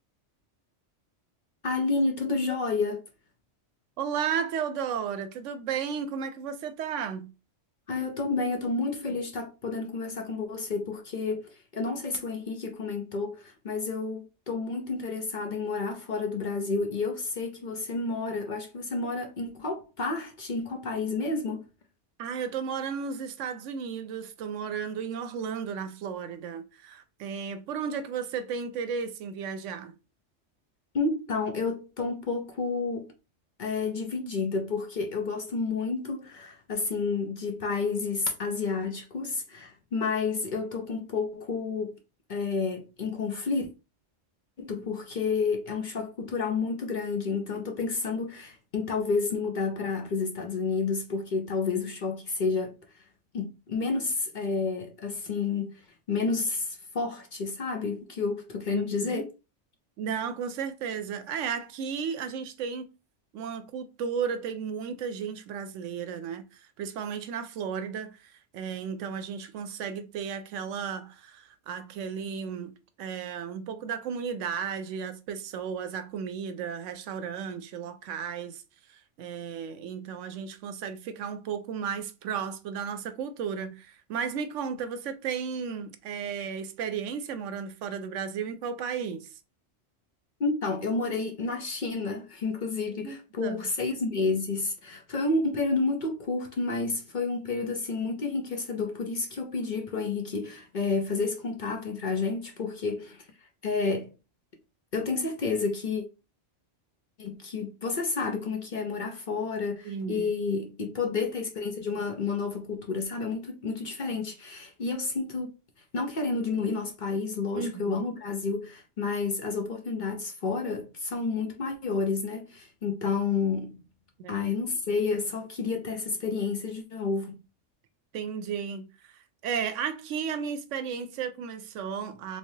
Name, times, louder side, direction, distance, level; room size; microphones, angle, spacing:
voice 1, 1.6-3.0 7.9-21.6 30.9-33.1 33.6-42.0 42.3-43.7 44.6-52.7 53.3-55.8 56.1-59.2 90.4-103.2 103.6-104.1 104.9-106.0 107.2-115.5 115.9-123.8 124.3-127.4, left 4 dB, 50° left, 0.7 m, -30 dB
voice 2, 4.0-7.3 22.2-29.9 58.7-59.2 60.0-62.9 63.3-72.7 73.0-78.6 78.9-89.3 92.9-93.7 109.8-110.3 117.5-118.1 124.2-124.4 124.9-125.0 128.1-132.4, right 7 dB, 80° right, 0.9 m, -34 dB
3.4 x 3.3 x 2.6 m
omnidirectional pair, 1.2 m